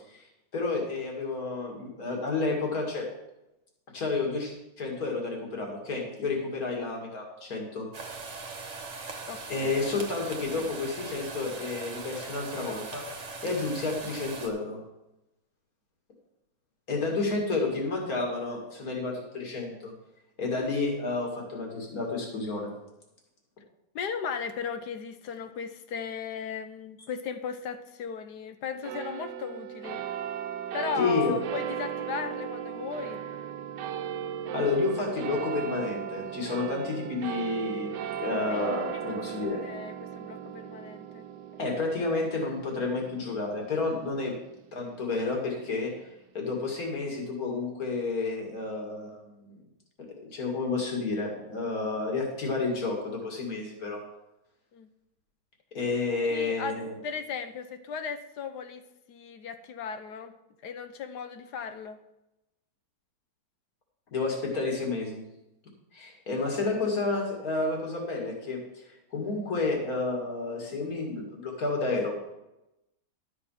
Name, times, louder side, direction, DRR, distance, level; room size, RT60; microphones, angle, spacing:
voice 1, 0.5-3.1 3.9-7.9 9.5-13.0 13.4-14.8 16.9-19.9 20.4-22.7 31.0-31.4 34.5-39.6 41.5-44.3 44.7-45.9 46.3-49.6 50.0-54.0 55.7-57.0 64.1-65.2 65.9-72.2, left 3 dB, 55° left, 0 dB, 2.8 m, -30 dB
sound 1, 7.9-14.5, right 4 dB, 45° right, 1.5 m, -40 dB
voice 2, 9.3-9.8 10.5-10.7 23.9-30.0 30.7-33.2 38.5-41.3 54.7-54.9 56.3-58.8 59.1-60.3 60.6-62.0, left 6 dB, 70° left, 9 dB, 1.3 m, -37 dB
sound 2, 28.8-45.6, right 9 dB, 80° right, 1.3 m, -37 dB
12.0 x 6.1 x 5.7 m, 0.92 s
omnidirectional pair, 1.9 m